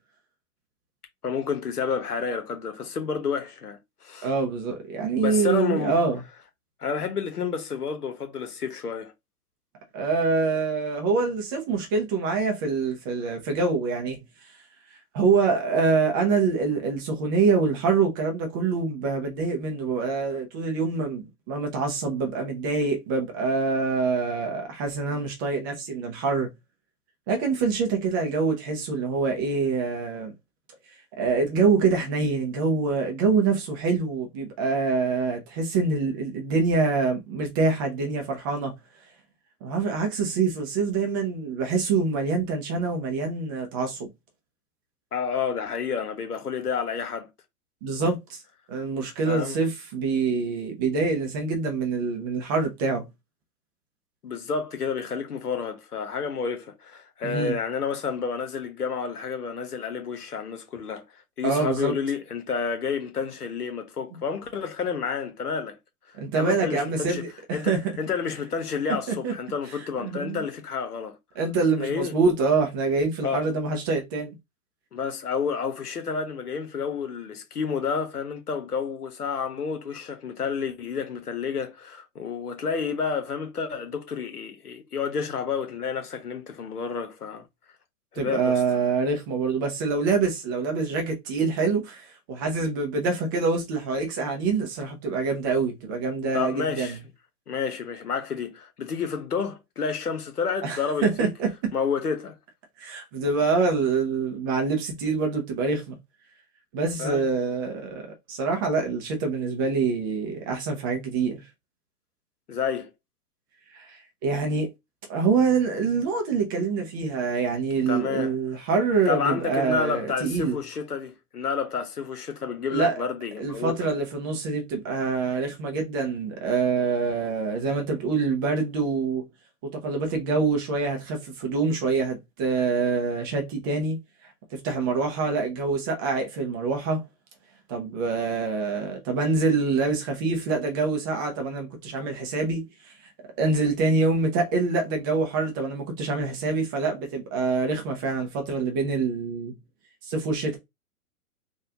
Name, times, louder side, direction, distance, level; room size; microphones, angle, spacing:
voice 1, 1.2-4.3 5.1-6.0 6.8-9.1 45.1-47.3 49.3-49.6 54.2-61.0 61.4-65.8 66.3-67.2 67.5-71.2 71.8-72.1 73.2-73.5 74.9-87.4 88.1-88.6 96.3-97.0 97.5-101.3 101.7-102.4 107.0-107.3 112.5-112.9 117.9-118.3 119.0-123.9, left 6 dB, 85° left, 1.1 m, -30 dB
voice 2, 4.2-6.2 9.9-14.2 15.1-26.5 27.3-30.3 31.2-38.7 39.6-44.1 47.8-48.4 48.7-53.0 57.2-57.5 61.4-61.9 64.1-64.2 66.2-67.8 68.9-69.3 69.7-70.4 71.4-74.3 88.2-97.0 100.6-101.5 102.8-106.0 106.7-111.4 113.7-114.7 115.1-120.6 122.7-123.0 123.4-129.3 129.7-134.0 134.5-137.0 137.7-142.9 143.4-149.5 150.1-150.6, right 4 dB, 15° right, 0.4 m, -25 dB
3.5 x 2.3 x 2.7 m
hypercardioid pair, 115°, 44 cm